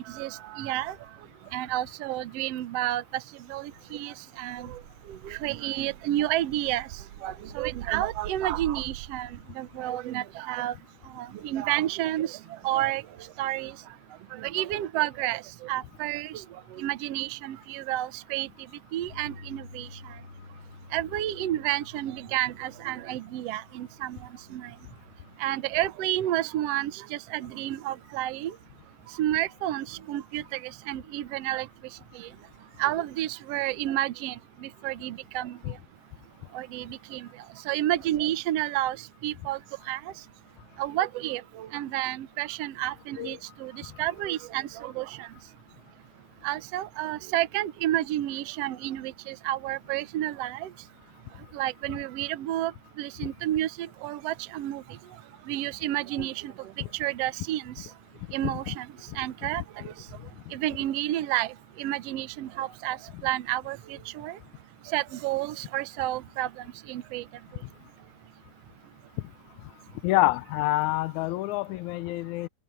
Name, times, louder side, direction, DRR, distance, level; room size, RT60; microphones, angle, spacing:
voice 1, 0.1-0.9 1.5-3.0 3.5-4.8 5.1-6.9 7.2-9.3 9.6-10.7 11.2-12.4 12.6-13.0 13.4-13.7 14.3-16.4 16.8-18.5 18.9-19.9 20.9-24.2 24.5-24.7 25.4-28.5 29.2-30.6 30.9-31.7 32.2-32.3 32.8-34.3 34.6-35.6 36.5-37.3 37.7-39.0 39.2-39.6 39.9-40.0 40.8-45.3 46.4-50.7 51.5-52.7 53.0-53.7 54.0-54.8 55.5-56.5 56.9-57.7 58.3-58.9 59.2-59.9 60.5-61.5 61.8-63.0 63.2-64.4 64.9-66.5 66.9-67.2, right 14 dB, 70° right, 1.6 m, -30 dB
sound 1, 4.4-9.4, right 11 dB, 90° right, 2.6 m, -43 dB
Bass guitar, 19.1-25.4, left 3 dB, 45° left, 1.9 m, -50 dB
voice 2, 70.0-72.5, left 18 dB, 80° left, 1.9 m, -26 dB
open air
omnidirectional pair, 3.7 m